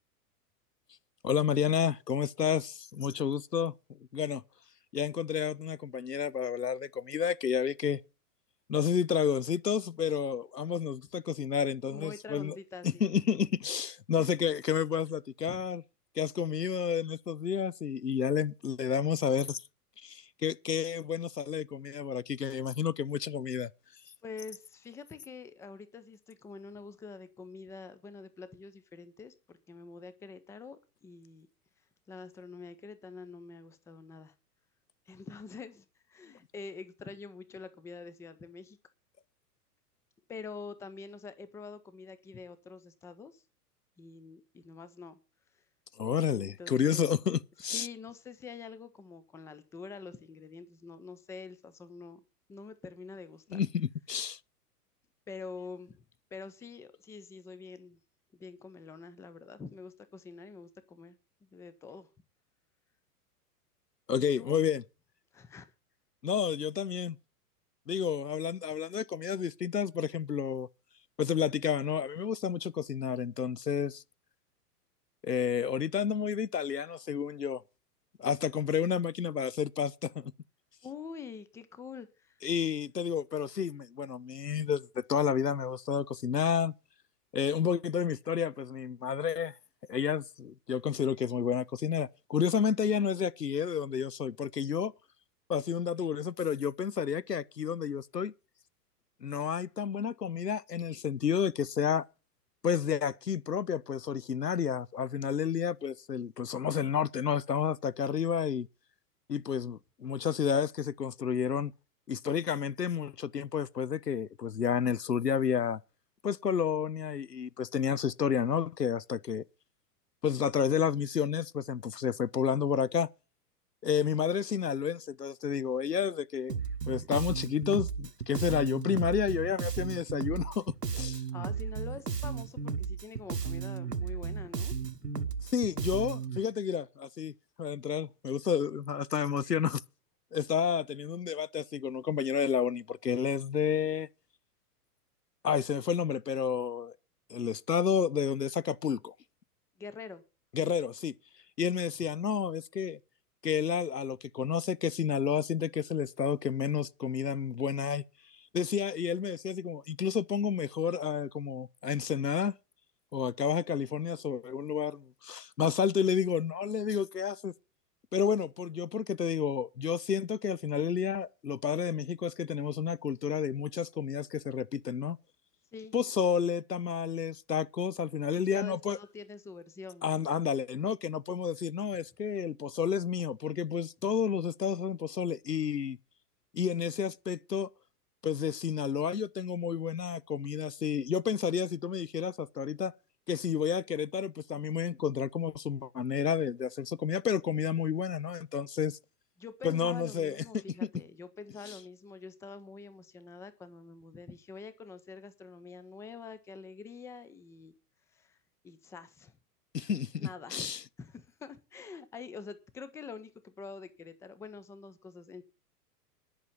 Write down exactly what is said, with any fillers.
Hola Mariana, ¿cómo estás? Mucho gusto. Bueno, ya encontré a una compañera para hablar de comida, que ya vi que, no sé si dragoncitos, pero ambos nos gusta cocinar, Muy entonces, pues no, dragoncita, sí. no sé qué, qué me puedas platicar, qué has comido en estos días y, y ya le, le damos a ver qué, qué bueno sale de comida por aquí, que me imagino que mucha comida. Pues fíjate que ahorita sí estoy como en una búsqueda de comida, bueno, de platillos diferentes, porque me mudé a Querétaro y la gastronomía queretana no me ha gustado nada. Entonces, eh, extraño mucho la comida de Ciudad de México. Pero también, o sea, he probado comida aquí de otros estados y, y nomás no. Órale, curioso. Entonces, sí, no sé si hay algo como con la altura, los ingredientes, no, no sé, el sazón no, no me termina de gustar. Pero, pero sí, sí, sí, soy bien, bien comelona, la verdad. Me gusta cocinar y me gusta comer de todo. Ok, muy ¿Tú? bien. No, yo también. Digo, hablando, hablando de comidas distintas, por ejemplo, pues te platicaba, ¿no? A mí me gusta mucho cocinar, entonces, eh, ahorita ando muy de italiano, según yo. Hasta compré una máquina para hacer pasta. Uy, qué cool. Y te digo, pero sí, me- bueno, a mí desde toda la vida me ha gustado cocinar. Eh, un poquito de mi historia, pues mi madre, ella es- yo considero que es muy buena cocinera. Curiosamente, ella no es de aquí, ¿eh? De donde yo soy, porque yo, así un dato curioso, pero yo pensaría que aquí donde yo estoy, no hay tan buena comida en el sentido de que sea pues de aquí propia, pues originaria. Al final del día, pues, el, pues somos el norte, ¿no? Estamos hasta acá arriba y, y pues muchas ciudades que se construyeron históricamente mucho tiempo después de que pues ya en el sur ya había pues colonia y, y, pues tenían su historia, ¿no? Que hasta que pues a través de las misiones pues em- se fue poblando por acá. Eh, mi madre es sinaloense, entonces te digo, ella desde que pues, estábamos chiquitos, ¿qué será? Yo primaria, yo ya me hacía mi desayuno. Ah, Sinaloa es famoso porque sí tiene como comida muy buena, ¿no? Sí, yo, fíjate que era así, para entrar, me gusta, hasta me emociono. Estaba teniendo un debate así con un compañero de la uni, porque él es de, ay, se me fue el nombre, pero el estado de donde es Acapulco. Guerrero. Guerrero, sí. Y él me decía, no, es que, que él a, a lo que conoce que Sinaloa siente que es el estado que menos comida buena hay. Decía, y él me decía así como, incluso pongo mejor a, como a Ensenada o acá Baja California sobre un lugar más alto y le digo, no, le digo, ¿qué haces? Pero bueno, por, yo porque te digo, yo siento que al final del día lo padre de México es que tenemos una cultura de muchas comidas que se repiten, ¿no? Sí, Pozole, tamales, tacos, al final del y día cada no puede, estado tiene su versión, ¿no? ándale, ¿no? Que no podemos decir, no, es que el pozole es mío, porque pues todos los estados hacen pozole y, y en ese aspecto, pues de Sinaloa yo tengo muy buena comida, así. Yo pensaría, si tú me dijeras hasta ahorita, que si voy a Querétaro, pues también voy a encontrar como su manera de, de hacer su comida, pero comida muy buena, ¿no? Entonces, Yo pues no, pensaba no lo sé. mismo, fíjate, yo pensaba lo mismo, yo estaba muy emocionada cuando me mudé, dije, voy a conocer gastronomía nueva, qué alegría y, y ¡zas! Nada. Ay, o sea, creo que lo único que he probado de Querétaro, bueno, son dos cosas. En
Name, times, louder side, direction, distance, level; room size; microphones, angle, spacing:
voice 1, 1.2-4.4 4.9-8.0 8.7-12.6 12.8-15.8 16.2-19.6 20.0-23.7 46.0-47.9 53.5-54.4 64.1-64.8 66.2-67.2 67.9-70.7 71.2-74.0 75.2-77.6 78.2-80.3 82.4-86.7 87.3-89.5 89.9-94.9 95.5-98.3 99.2-102.1 102.6-108.7 109.3-111.7 112.1-115.8 116.2-119.4 120.2-123.1 123.8-126.5 126.9-131.2 135.4-137.3 137.6-139.8 140.3-144.1 145.4-147.0 147.3-149.1 150.5-151.1 151.6-153.0 153.4-158.0 158.5-162.5 163.1-167.5 168.1-175.2 175.9-179.0 180.0-186.0 186.5-187.7 188.2-192.9 193.3-199.0 199.6-200.6 201.7-201.8 209.7-210.8, left 7 dB, 85° left, 0.6 m, -30 dB
voice 2, 11.9-13.0 14.2-14.3 15.5-15.6 24.2-31.5 32.1-34.3 35.1-38.8 40.3-43.4 44.0-45.2 46.3-47.2 47.7-52.2 52.5-53.6 55.3-56.0 56.3-58.0 58.3-61.2 61.5-62.1 64.2-64.6 65.3-65.7 80.8-82.4 131.3-135.1 149.8-150.2 175.7-175.9 178.3-180.2 199.4-207.7 208.1-208.4 208.6-209.4 210.2-210.7 211.0-215.4, left 5 dB, 5° left, 0.6 m, -46 dB
Bass guitar, 126.5-136.4, right 6 dB, 85° right, 0.9 m, -34 dB
11.0 x 6.0 x 8.7 m
figure-of-eight pair, 105°, 47 cm